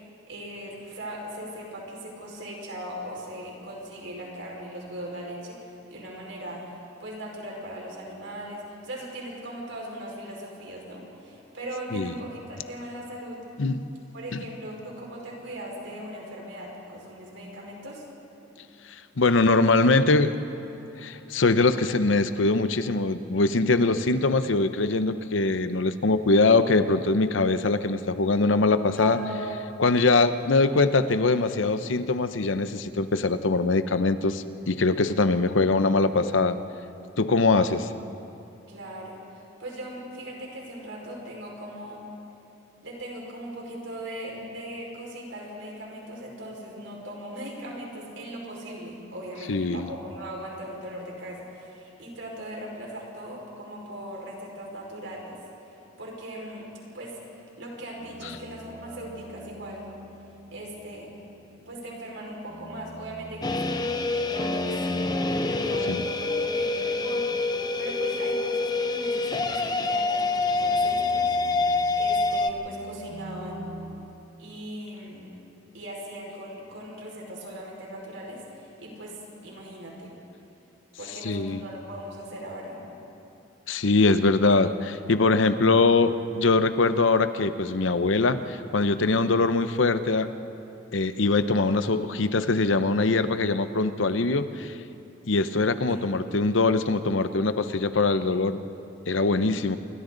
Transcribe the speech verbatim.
eh, se sepa que se cosecha o se consigue la carne, los huevos, la leche de una manera pues natural para los animales. O sea, eso tiene como todas unas filosofías, ¿no? Pero volviendo un Sí. poquito al tema de la salud, por ejemplo, ¿tú cómo te cuidas de una enfermedad? ¿Consumes medicamentos? Bueno, normalmente soy de los que se me descuido muchísimo. Voy sintiendo los síntomas y voy creyendo que no les pongo cuidado, que de pronto es mi cabeza la que me está jugando una mala pasada. Cuando ya me doy cuenta, tengo demasiados síntomas y ya necesito empezar a tomar medicamentos y creo que eso también me juega una mala pasada. ¿Tú cómo haces? Claro, pues yo fíjate que hace un rato tengo como, le tengo como un poquito de, de cosita a los medicamentos, entonces no tomo medicamentos en lo posible, obviamente Sí. tampoco no aguanto el dolor de cabeza y trato de reemplazar todo como por recetas naturales, porque mm, pues lo que han dicho es que las farmacéuticas igual, este, pues te enferman un poco más, obviamente hay que seguir las Sí. recomendaciones del médico, pero pues hay cosas que no necesitas y fíjate que nuestros ancestros, este, pues cocinaban y, y hacían con, con recetas solamente naturales y pues imagínate, porque nosotros no lo Sí. podemos hacer ahora. Sí, es verdad. Y por ejemplo, yo recuerdo ahora que pues mi abuela, cuando yo tenía un dolor muy fuerte, eh, iba y tomaba unas hojitas que se llama una hierba que se llama pronto alivio, y esto era como tomarte un Dol, es como tomarte una pastilla para el dolor, era buenísimo.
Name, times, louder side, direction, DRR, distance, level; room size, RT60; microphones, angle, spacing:
voice 1, 0.0-5.6 5.9-6.7 7.0-13.4 14.1-18.1 38.7-42.0 42.8-55.4 56.0-56.7 56.9-57.2 57.6-59.9 60.5-61.1 61.7-64.7 65.3-71.4 72.0-73.6 74.4-75.3 75.7-80.1 81.0-83.0 95.9-96.0, right 1 dB, 85° right, -2 dB, 5.1 m, -39 dB
voice 2, 19.2-20.3 21.0-36.6 37.2-37.9 49.5-49.9 65.9-66.0 81.2-81.6 83.7-90.3 90.9-94.7 95.3-98.6 99.1-99.8, left 3 dB, 90° left, 11 dB, 0.8 m, -22 dB
sound 1, 29.0-29.6, right 1 dB, 5° left, 5.5 m, -43 dB
sound 2, 58.0-73.9, right 1 dB, 45° left, 6.5 m, -43 dB
sound 3, 63.4-72.5, left 3 dB, 20° left, 0.7 m, -26 dB
27.5 x 23.5 x 4.0 m, 2.8 s
head